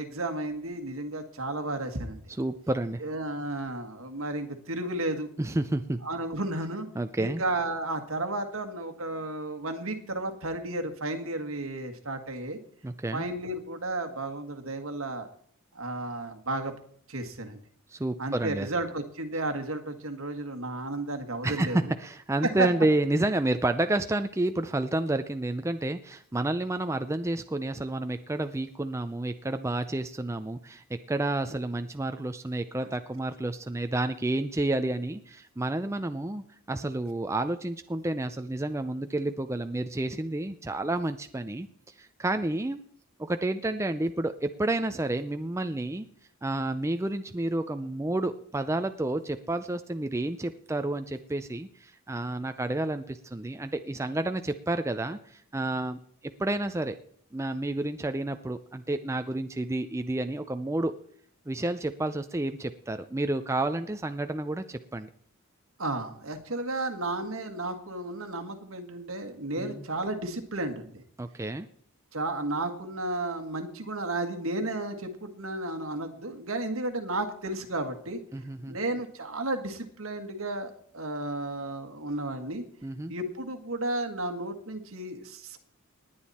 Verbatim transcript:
Exam అయింది. నిజంగా చాలా బాగా రాశానండి. సూపర్ అండి. ఆహ్, మరి ఇంక తిరుగులేదు అనుకున్నాను. ఓకే. ఇంకా ఆ తర్వాత ఒక వన్ వీక్ తర్వాత థర్డ్ ఇయర్ ఫైనల్ ఇయర్‌వి స్టార్ట్ అయ్యాయి. ఓకే. ఫైనల్ ఇయర్ కూడా భగవంతుడి దయ వల్ల ఆహ్, బాగా చేశానండి. సూపర్ అంతే అండి అసలు. రిజల్ట్ వచ్చింది. ఆ రిజల్ట్ వచ్చిన రోజులు నా ఆనందానికి అవధులు లేవు. అంతే అండి. నిజంగా మీరు పడ్డ కష్టానికి ఇప్పుడు ఫలితం దొరికింది. ఎందుకంటే మనల్ని మనం అర్థం చేసుకొని అసలు మనం ఎక్కడ వీక్ ఉన్నాము, ఎక్కడ బా చేస్తున్నాము, ఎక్కడ అసలు మంచి మార్కులొస్తున్నాయి, ఎక్కడ తక్కువ మార్కులొస్తున్నాయి, దానికి ఏం చేయాలి అని మనది మనము అసలు ఆలోచించుకుంటేనే అసలు నిజంగా ముందుకెళ్ళిపోగలం. మీరు చేసింది చాలా మంచి పని. కానీ ఒకటేంటంటే అండి ఇప్పుడు ఎప్పుడైనా సరే మిమ్మల్ని ఆహ్, మీ గురించి మీరు ఒక మూడు పదాలతో చెప్పాల్సొస్తే మీరేం చెప్తారు అని చెప్పేసి ఆహ్, నాకు అడగాలనిపిస్తుంది. అంటే ఈ సంఘటన చెప్పారు కదా! ఆహ్, ఎప్పుడైనా సరే మ మీ గురించి అడిగినప్పుడు అంటే నా గురించి ఇది, ఇది అని ఒక మూడు విషయాలు చెప్పాల్సొస్తే ఏం చెప్తారు? మీరు కావాలంటే సంఘటన గూడా చెప్పండి. ఆ! యాక్చువల్‌గా నా మే నాకు ఉన్న నమ్మకం ఏంటంటే నేను హ్మ్. చాలా డిసిప్లైన్డ్ అండి. ఓకే. చా నాకున్న మంచి గుణం అది నేనే చెప్పుకుంటున్నాను అని అనొద్దు. కానీ ఎందుకంటే నాకు తెలుసు కాబట్టి, హుహుహు. నేను చాలా డిసిప్లైన్డ్‌గా ఆహ్, ఉన్నవాడిని. హుహు. ఎప్పుడు కూడా నా నోటి నుంచి స్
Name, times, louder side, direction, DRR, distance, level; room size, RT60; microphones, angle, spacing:
voice 1, 0.0-2.2 3.0-5.3 6.0-6.9 7.2-12.6 13.1-15.3 15.7-16.7 17.1-17.6 18.2-21.9 22.4-22.7 32.8-32.9 65.8-71.0 72.1-78.2 78.7-82.6 83.1-85.6, right 2 dB, 70° right, 6 dB, 1.7 m, -33 dB
voice 2, 2.4-3.0 5.4-6.0 6.9-7.4 12.8-13.2 17.9-18.7 21.4-41.7 42.0-42.8 43.2-46.1 46.4-56.0 56.4-57.0 57.3-60.9 61.5-65.1 69.6-69.8 71.2-71.7 78.3-78.8 82.8-83.1, right 2 dB, 15° right, 8 dB, 0.4 m, -30 dB
19.5 x 9.0 x 4.2 m, 0.62 s
head